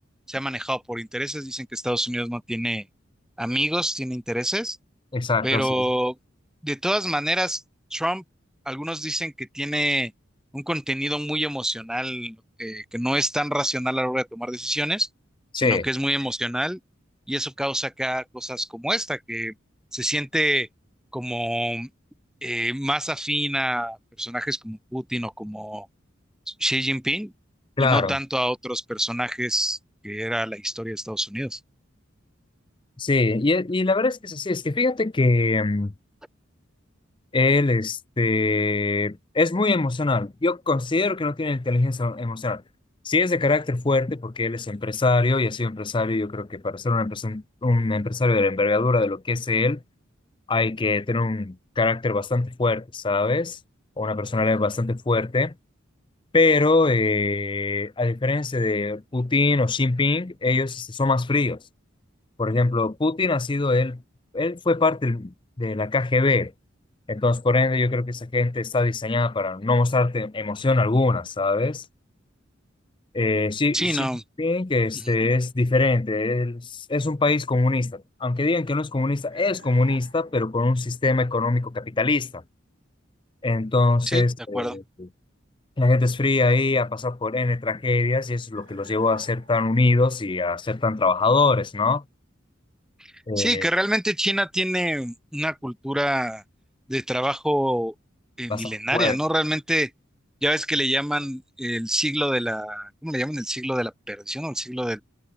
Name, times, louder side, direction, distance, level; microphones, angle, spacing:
voice 1, 0.3-2.8 3.4-4.8 5.4-6.2 6.6-7.6 7.9-8.2 8.7-10.1 10.5-15.1 15.5-16.8 17.3-19.5 19.9-20.7 21.1-21.9 22.4-25.9 26.5-27.3 27.8-29.8 30.0-31.6 73.7-74.2 74.9-75.0 84.1-84.2 84.5-84.8 93.4-96.4 96.9-97.9 98.4-99.9 100.4-105.0, equal, 5° right, 3.6 m, -26 dB
voice 2, 5.1-5.7 15.5-15.9 27.8-28.2 33.0-35.9 37.3-42.6 43.0-49.8 50.5-53.6 54.0-55.5 56.3-61.6 62.4-64.0 64.3-66.5 67.1-71.8 73.1-74.1 74.4-82.4 83.4-84.8 85.8-92.0 93.3-93.7 98.5-99.2, left 3 dB, 25° left, 0.5 m, -23 dB
sound 1, 79.3-80.5 88.5-89.8, right 3 dB, 85° right, 4.8 m, -48 dB
head